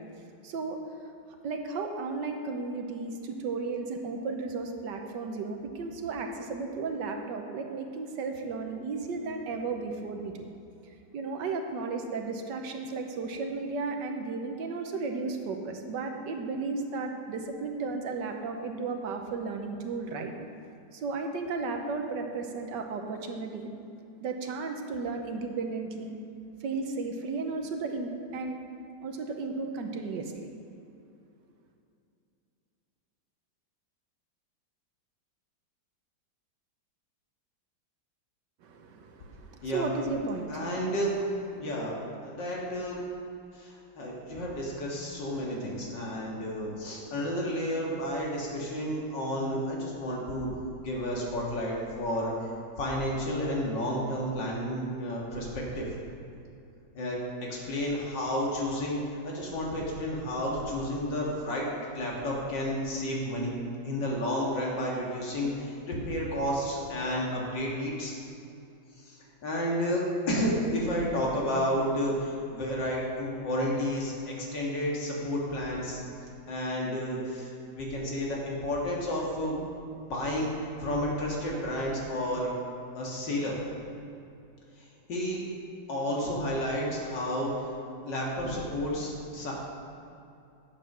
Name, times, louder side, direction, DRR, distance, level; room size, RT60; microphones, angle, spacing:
voice 1, 0.4-0.8 1.4-10.5 10.8-20.3 20.9-23.7 24.2-26.2 26.6-28.6 29.0-30.5 38.6-40.7, right 4 dB, 70° right, 4 dB, 1.5 m, -34 dB
voice 2, 40.5-41.1 41.6-43.0 43.5-50.5 50.8-52.5 52.8-55.9 57.0-57.2 57.5-59.0 59.2-61.7 61.9-63.5 63.8-68.1 69.0-76.0 76.5-79.5 80.1-82.5 83.0-83.6 85.1-85.4 85.9-89.5, equal, 65° left, -3 dB, 2.5 m, -31 dB
10.0 x 8.1 x 6.1 m, 2.6 s
omnidirectional pair, 2.1 m